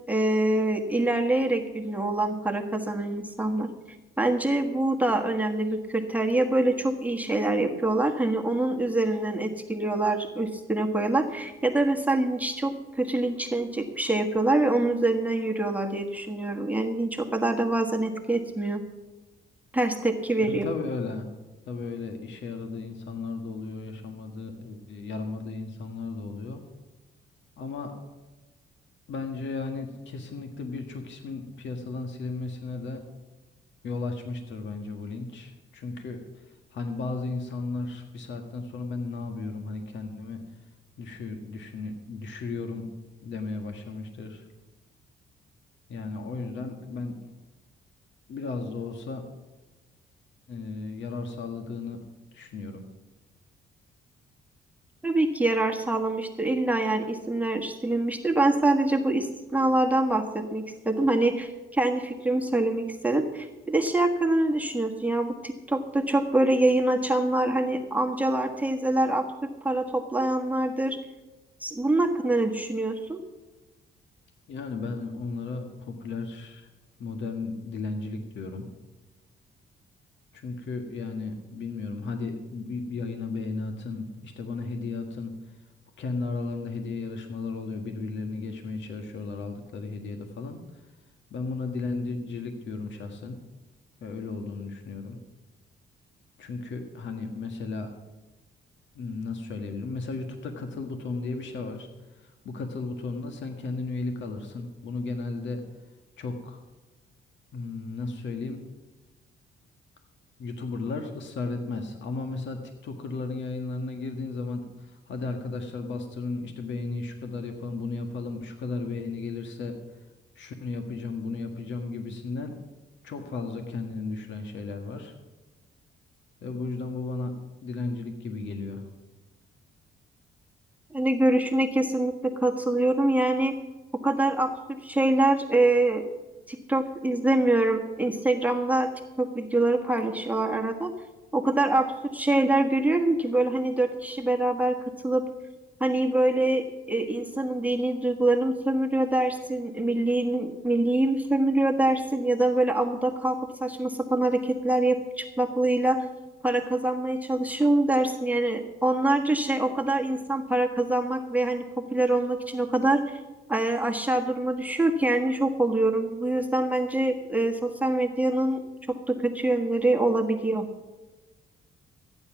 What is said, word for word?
e, ilerleyerek ünlü olan, para kazanan insanlar. Bence bu da önemli bir kriter. Ya böyle çok iyi şeyler yapıyorlar, hani onun üzerinden etkiliyorlar, üstüne koyuyorlar. Ya da mesela linç, çok kötü linçlenecek bir şey yapıyorlar ve onun üzerinden yürüyorlar diye düşünüyorum. Yani linç o kadar da bazen etki etmiyor. Ters tepki E, veriyor. tabii öyle. Tabii öyle işe yaradığı insanlar da oluyor, yaşamadığı, e, yaramadığı insanlar da oluyor. Ama bence yani kesinlikle birçok ismin piyasadan silinmesine de yol açmıştır bence bu linç. Çünkü hani bazı insanlar bir saatten sonra ben ne yapıyorum hani kendimi düşür, düşün, düşürüyorum demeye başlamıştır. Yani o yüzden ben biraz da olsa e, yarar sağladığını düşünüyorum. Tabii ki yarar sağlamıştır. İlla yani isimler silinmiştir. Ben sadece bu istisnalardan bahsetmek istedim. Hani kendi fikrimi söylemek istedim. Bir de şey hakkında ne düşünüyorsun? Ya bu TikTok'ta çok böyle yayın açanlar, hani amcalar, teyzeler, absürt para toplayanlardır. Bunun hakkında ne düşünüyorsun? Yani ben onlara popüler modern dilencilik diyorum. Çünkü yani bilmiyorum hadi bir yayına beğeni atın, işte bana hediye atın. Bu kendi aralarında hediye yarışmalar oluyor. Birbirlerini geçmeye çalışıyorlar aldıkları hediyede falan. Ben buna dilencilik diyorum şahsen. Ve öyle olduğunu düşünüyorum. Çünkü hani mesela hmm, nasıl söyleyebilirim? Mesela YouTube'da katıl butonu diye bir şey var. Bu katıl butonuna sen kendin üyelik alırsın. Bunu genelde çok hmm, nasıl söyleyeyim? YouTuber'lar ısrar etmez. Ama mesela TikToker'ların yayınlarına girdiğin zaman hadi arkadaşlar bastırın işte beğeniyi şu kadar yapalım, bunu yapalım, şu kadar beğeni gelirse şunu yapacağım, bunu yapacağım gibisinden çok fazla kendini düşüren şeyler var. Ve bu yüzden bu bana dilencilik gibi geliyor. Hani görüşüne kesinlikle katılıyorum. Yani o kadar absürt şeyler, e, TikTok izlemiyorum. Instagram'da TikTok videoları paylaşıyorlar arada. O kadar absürt şeyler görüyorum ki, böyle hani dört kişi beraber katılıp hani böyle e, insanın dini duygularını mı sömürüyor dersin, milliyi, milliyi mi sömürüyor dersin, ya da böyle amuda kalkıp saçma sapan hareketler yapıp çıplaklığıyla para kazanmaya çalışıyor mu dersin? Yani onlarca şey, o kadar insan para kazanmak ve hani popüler olmak için o kadar e, aşağı duruma düşüyor ki, yani şok oluyorum. Bu yüzden bence e, sosyal medyanın çok da kötü yönleri olabiliyor.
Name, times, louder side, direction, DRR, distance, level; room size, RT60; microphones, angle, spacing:
voice 1, 0.1-18.8 19.7-20.7 55.0-69.2 69.6-71.0 71.6-73.2 130.9-133.5 134.0-134.5 134.8-136.0 136.5-138.9 139.2-140.9 141.3-144.8 145.0-145.2 145.8-156.0 156.4-161.6 161.9-163.2 163.5-168.6 168.9-170.6, right 2 dB, 10° right, 2 dB, 1.4 m, -25 dB
voice 2, 20.5-21.3 21.7-26.6 27.6-27.9 29.1-33.0 33.8-40.4 41.0-42.9 43.2-44.4 45.9-47.3 48.3-49.2 50.5-52.0 52.3-52.8 74.5-76.7 77.0-78.7 80.3-85.4 86.0-90.6 91.3-93.4 94.0-95.2 96.4-97.9 98.9-105.6 106.2-106.6 107.5-108.6 110.4-119.8 120.3-122.5 123.0-125.1 126.4-127.3 127.6-128.9, left 3 dB, 70° left, 5 dB, 1.6 m, -34 dB
14.5 x 9.7 x 5.9 m, 1.2 s
cardioid pair, 90°, 20 cm